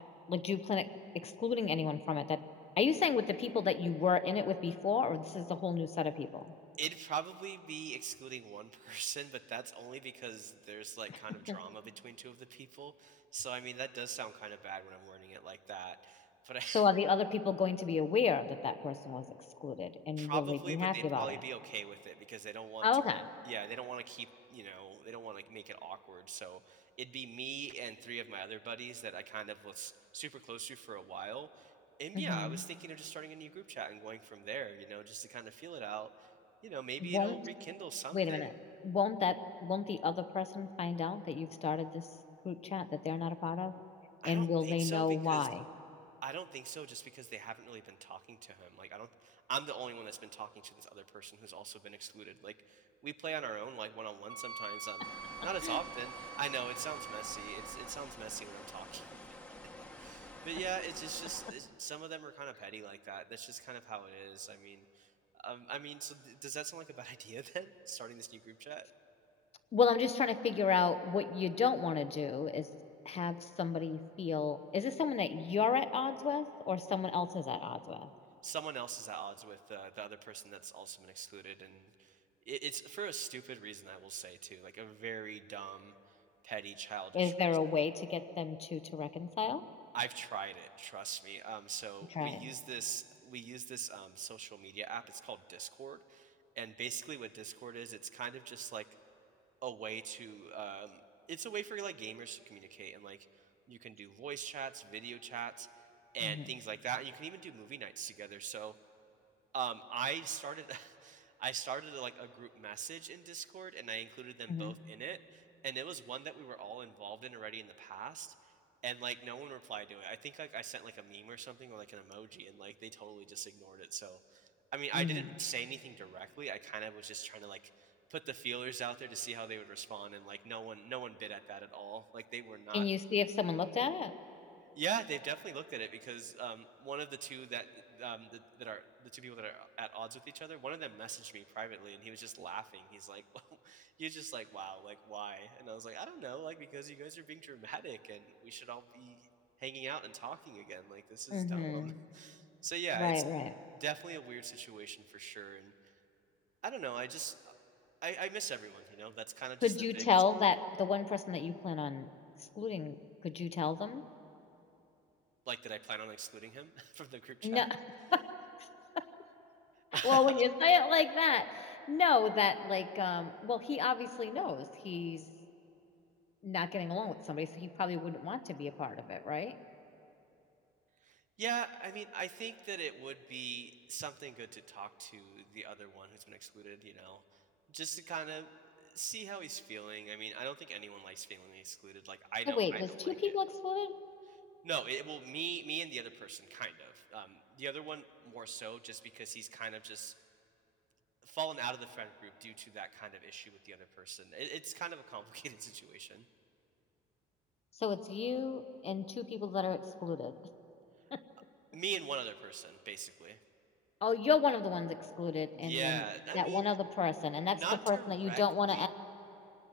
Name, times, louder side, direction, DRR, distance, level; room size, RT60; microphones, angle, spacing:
voice 1, 0.3-0.9 1.1-2.4 2.8-6.6 11.5-11.6 16.7-19.3 19.6-21.3 22.8-23.2 32.1-32.6 37.0-37.4 38.1-38.5 38.8-42.1 42.4-43.7 44.2-45.6 55.6-55.8 69.7-72.7 73.0-78.1 87.1-89.6 92.1-92.4 106.2-106.4 114.5-114.8 124.9-125.2 132.7-134.1 151.3-151.9 153.0-153.5 159.6-162.1 162.6-163.0 163.2-164.0 167.4-167.7 168.1-168.3 168.6-168.7 168.9-169.0 170.0-175.2 176.4-179.5 192.5-193.9 207.8-210.3 211.1-211.2 214.0-216.0 216.3-217.6 217.9-218.9, left 6 dB, 35° left, 11 dB, 1.0 m, -32 dB
voice 2, 6.8-16.9 20.2-22.9 23.4-31.7 32.0-36.3 36.6-38.5 44.2-45.5 46.2-55.0 55.4-59.1 60.0-65.1 65.3-68.9 78.4-82.2 82.5-85.9 86.4-87.3 89.9-98.8 99.6-101.0 101.3-103.2 103.7-105.9 106.1-108.7 109.5-118.3 118.8-132.9 134.8-149.3 149.6-153.2 153.8-155.7 156.6-157.5 158.0-160.1 165.5-167.6 169.9-170.4 181.0-187.4 187.7-188.5 188.8-193.3 194.6-200.1 201.2-206.2 211.7-213.4 215.5-216.8 217.5-218.4 218.7-218.9, right 8 dB, 50° right, 12 dB, 0.9 m, -43 dB
Wind instrument woodwind instrument, 54.3-57.9, right 8 dB, 25° right, 1.7 m, -45 dB
sound 1, 55.0-61.5, left 1 dB, 5° left, 1.5 m, -50 dB
26.0 x 20.0 x 9.6 m, 2.9 s
cardioid pair, 110°, 17 cm